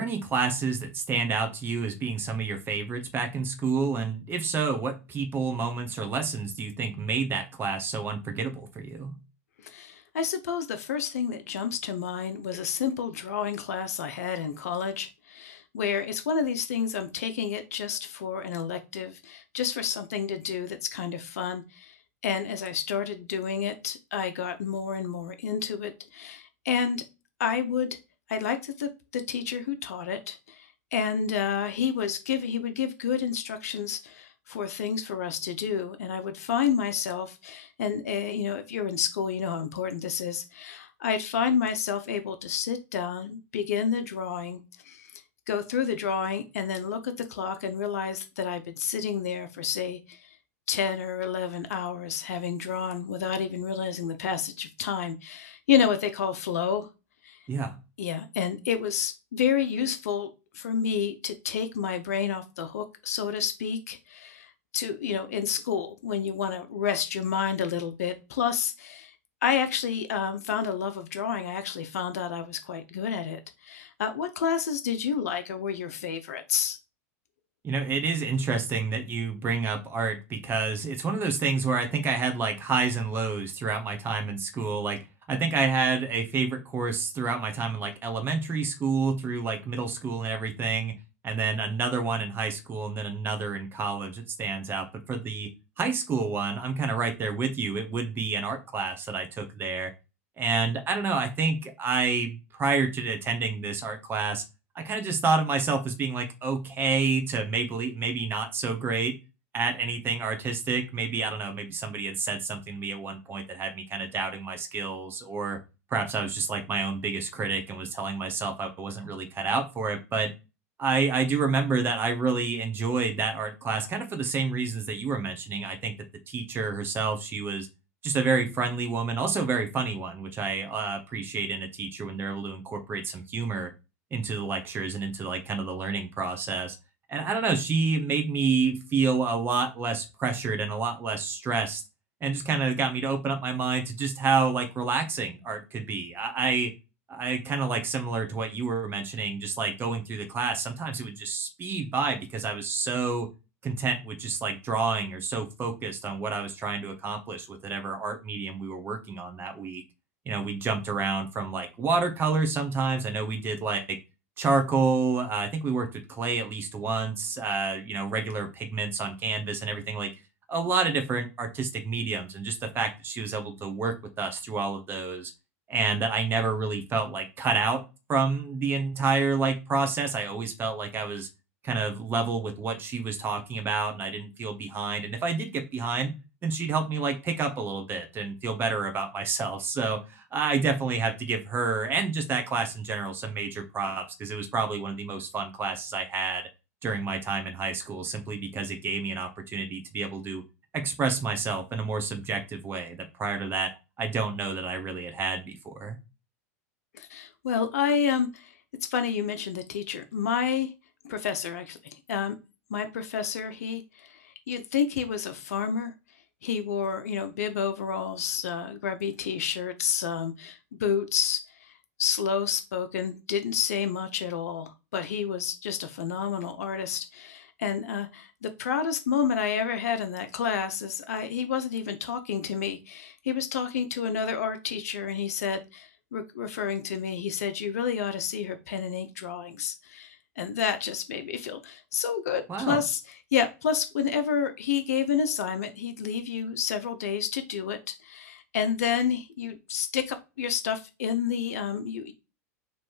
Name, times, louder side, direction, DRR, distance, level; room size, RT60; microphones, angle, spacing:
voice 1, 0.0-9.2 57.5-57.8 77.6-85.0 85.3-90.9 91.2-95.5 95.8-99.9 100.4-104.4 104.7-109.2 109.5-115.6 115.9-120.3 120.8-125.9 126.3-127.7 128.0-133.7 134.1-136.8 137.1-141.8 142.2-146.7 147.1-153.3 153.6-159.8 160.3-164.0 164.4-170.1 170.5-175.3 175.7-177.8 178.1-181.3 181.6-186.1 186.4-196.4 196.8-200.4 200.7-203.7 204.0-206.0 242.5-242.8, right 4 dB, 25° right, 6 dB, 0.8 m, -29 dB
voice 2, 9.6-22.0 22.2-27.0 27.4-28.0 28.3-45.2 45.5-50.4 50.7-56.9 57.2-57.4 58.0-69.2 69.4-76.8 206.9-208.5 208.8-210.7 211.0-212.4 212.7-215.9 216.4-221.7 222.0-252.1, left 7 dB, 80° left, 9 dB, 0.5 m, -29 dB
3.1 x 3.0 x 4.3 m, 0.28 s
hypercardioid pair, 95°, 8 cm